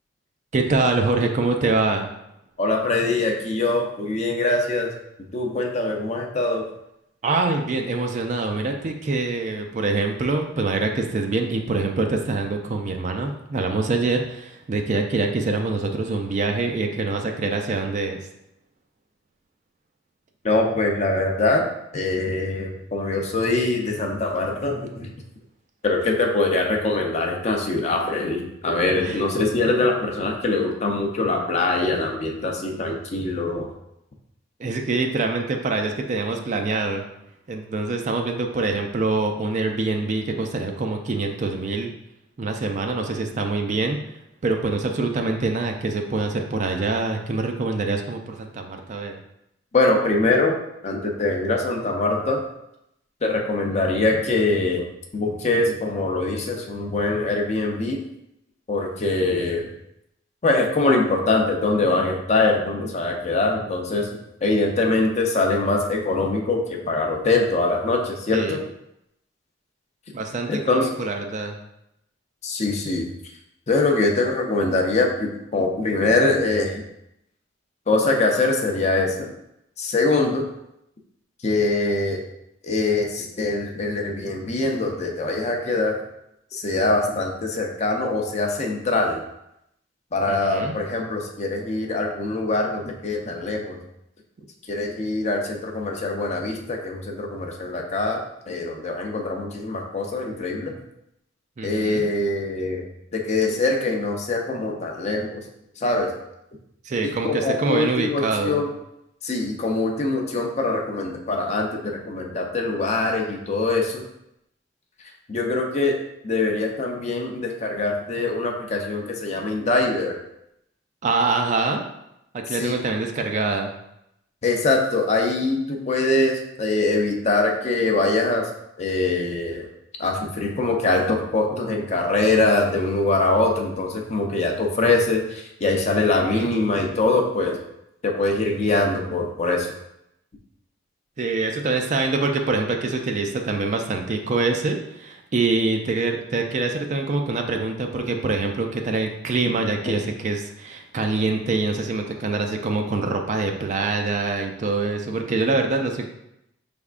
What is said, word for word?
¿Qué tal, Jorge? ¿Cómo te va? Hola Freddy, aquí yo, muy bien, gracias. Y tú, cuéntame, ¿cómo has estado? Ay, bien, emocionado. Mírate que, por ejemplo, pues me alegra que estés bien. Y por ejemplo, ahorita estaba hablando con mi hermana. Hablamos ayer de que ella quería que hiciéramos nosotros un viaje y de que no vas a creer hacia dónde es. No, pues la verdad, eh, como yo soy de Santa Marta, creo que te podría recomendar esta ciudad, Freddy. A ver, no sé si eres de las personas que le gusta mucho la playa, el ambiente así tranquilo. Es que literalmente para allá es que teníamos planeado. Entonces estamos viendo, por ejemplo, un Airbnb que costaría como quinientos mil una semana. No sé si está muy bien, pero pues no sé absolutamente nada que se puede hacer por allá. ¿Qué me recomendarías como por Santa Marta? A ver. Bueno, primero, antes de venir a Santa Marta, te recomendaría que busques, como lo dices, un buen Airbnb, porque pues es como lo importante, dónde van a estar, dónde se van a quedar. Entonces, evidentemente sale más económico que pagar hotel todas las noches, ¿cierto? Sí. Bastante Entonces, económico, la verdad. sí, sí. Entonces, lo que yo te recomendaría pri- como primer eh, cosa que hacer sería esa. Segundo, que es el, el Airbnb en donde te vayas a quedar sea bastante cercano o sea central para, por Ujú. ejemplo, si quieres ir a algún lugar no te quede tan lejos. Si quieres ir al centro comercial Buenavista, que es un centro comercial de acá, eh, donde vas a encontrar muchísimas cosas increíbles, Ujú. eh, te quede cerca y no sea como tan lejos, ¿sabes? Sí, Y como que esté como como bien última ubicado. opción, sí, y como última opción para recomendar, para antes de recomendarte lugares y todo eso, yo creo que deberías también descargarte una aplicación que se llama InDiver. Ah, ajá. Aquí la tengo también Sí, descargada. exacto. Ahí tú puedes eh, evitar que vayas eh, a sufrir como que altos costos en carreras de un lugar a otro. Entonces como que ya te ofrece y ahí sale la mínima y todo, pues te puedes ir guiando por, por eso. Sí, eso también estaba viendo porque, por ejemplo, aquí se utiliza también bastante ese. Y te, te quería hacer también como que una pregunta porque, por ejemplo, ¿qué tal el clima? Ya que yo sé que es caliente y no sé si me toca andar así como con ropa de playa y todo eso. Porque yo la verdad no sé.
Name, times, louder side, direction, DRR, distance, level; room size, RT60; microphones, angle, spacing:
voice 1, 0.5-2.1 7.2-18.2 29.0-29.2 34.6-37.1 37.5-41.9 42.4-44.0 44.4-49.2 53.7-54.2 68.3-68.6 70.1-71.6 90.2-90.7 101.6-102.1 106.9-108.6 121.0-121.8 122.3-123.7 136.0-136.5 141.2-156.1, right 3 dB, 40° right, 4 dB, 0.4 m, -25 dB
voice 2, 2.6-4.9 5.3-6.7 20.4-21.7 21.9-25.1 25.8-33.7 49.7-50.6 50.8-52.4 53.2-54.9 55.1-58.0 58.7-59.7 60.4-64.1 64.4-68.6 70.5-70.9 72.4-73.1 73.7-76.8 77.9-79.3 79.8-80.5 81.4-82.2 82.6-86.0 86.5-89.2 90.1-93.8 94.7-100.7 101.6-102.8 103.1-105.4 105.8-106.1 107.2-108.7 109.2-114.0 115.3-116.0 116.2-120.2 122.5-122.7 124.4-128.5 128.8-129.6 130.0-137.6 138.0-139.7, left 2 dB, 35° left, 2 dB, 0.5 m, -23 dB
5.1 x 3.4 x 2.4 m, 0.82 s
head